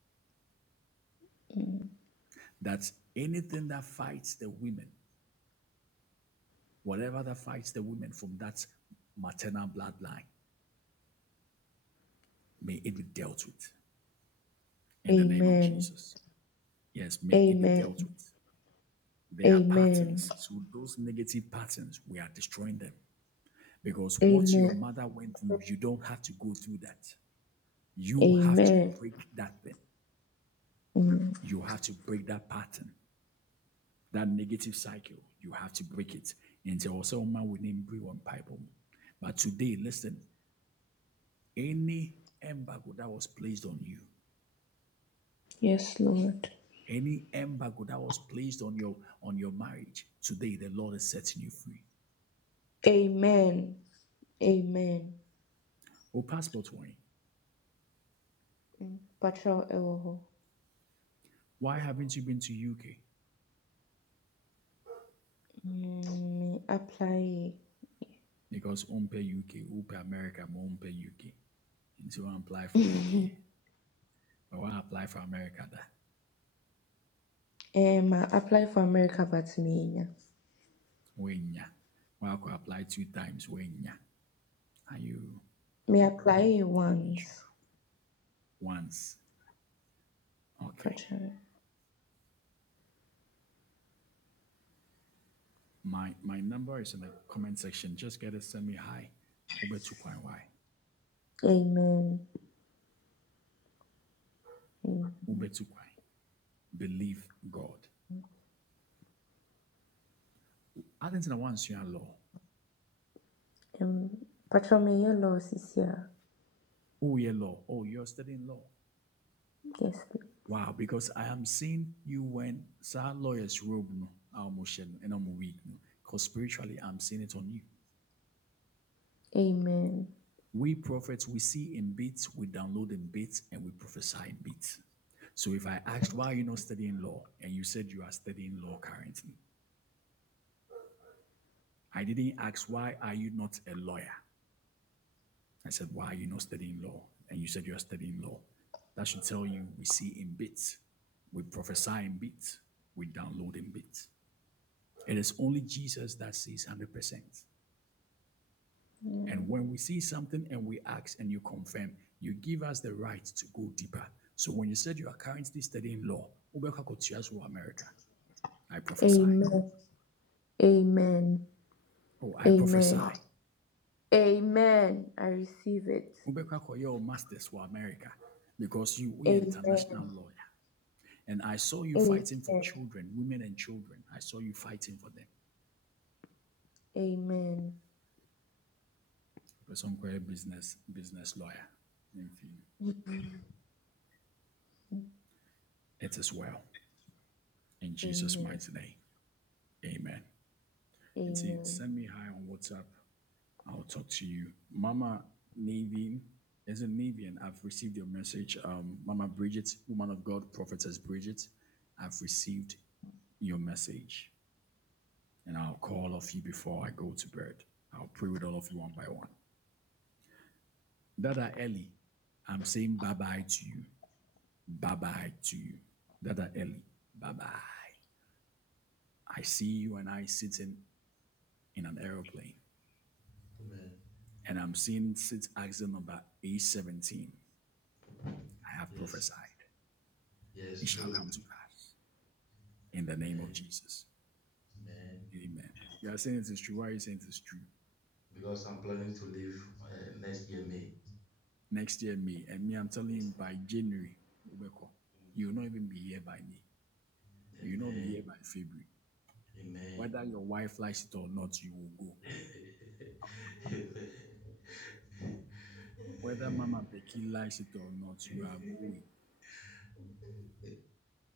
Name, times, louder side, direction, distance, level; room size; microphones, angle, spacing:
voice 1, 1.5-1.9 15.1-15.9 17.3-18.1 19.4-20.4 24.2-24.7 25.5-25.6 28.2-28.9 30.9-31.4 45.6-46.3 52.8-53.8 54.4-55.1 58.8-60.2 65.6-67.5 72.7-73.3 77.7-80.1 85.9-87.4 90.8-91.3 99.5-99.9 101.4-102.2 104.8-105.5 108.1-108.2 113.8-114.2 114.5-116.1 119.6-120.0 129.3-130.1 159.0-159.5 169.0-169.6 170.6-171.4 172.4-173.1 174.1-176.0 179.3-180.1 181.9-182.6 187.0-187.7 192.8-193.4 194.9-195.1 198.0-198.6 201.2-201.8 222.6-222.7 245.8-245.9, left 4 dB, 65° left, 0.4 m, -27 dB
voice 2, 2.4-2.9 3.2-4.9 6.8-8.7 9.2-10.2 12.6-13.7 15.0-16.1 16.9-17.9 19.3-22.9 23.6-27.1 28.0-29.7 31.4-32.9 34.1-36.2 36.6-38.7 39.0-40.2 41.6-42.1 42.4-44.1 46.9-51.8 56.1-56.9 61.6-63.0 64.9-65.1 68.5-71.3 72.0-73.0 74.5-75.9 81.2-81.7 82.2-84.0 84.9-85.4 87.0-87.5 88.6-89.1 90.6-91.0 95.8-99.1 99.6-100.5 104.5-104.6 105.3-105.9 106.7-107.8 110.8-112.2 117.0-118.6 120.5-125.8 126.0-127.6 130.5-134.8 135.2-139.3 140.7-141.1 141.9-144.2 145.6-148.4 149.0-150.8 151.3-152.6 153.0-154.1 155.0-157.2 159.3-161.9 162.2-164.1 164.4-166.3 166.5-167.9 168.7-169.3 172.2-173.1 176.3-180.5 181.0-185.2 189.7-191.7 192.1-192.6 196.0-196.6 197.8-198.9 199.8-200.2 201.3-202.8 203.7-205.2 205.6-206.2 206.7-211.5 212.0-212.7 213.4-214.3 215.5-217.5 217.9-219.3 221.2-221.8 222.5-223.9 224.7-225.8 226.2-226.8 227.1-227.9 229.3-230.8 231.8-232.5 234.4-237.3 238.7-239.5 240.8-241.3 241.8-241.9 242.9-244.0 245.3-245.7 246.0-247.6 251.7-254.1 254.4-254.9 255.3-256.6 257.6-258.8 260.0-262.1 266.2-266.8 267.1-269.0, right 4 dB, 55° right, 0.5 m, -39 dB
voice 3, 233.5-233.9 234.3-234.5 238.0-238.5 238.9-239.2 240.5-241.2 242.5-242.7 243.2-243.5 244.7-245.3 248.3-251.1 253.1-253.5 254.4-254.7 255.1-255.3 257.2-258.2 259.5-260.2 262.2-270.7, left 1 dB, 50° left, 3.6 m, -48 dB
13.0 x 5.3 x 5.7 m
head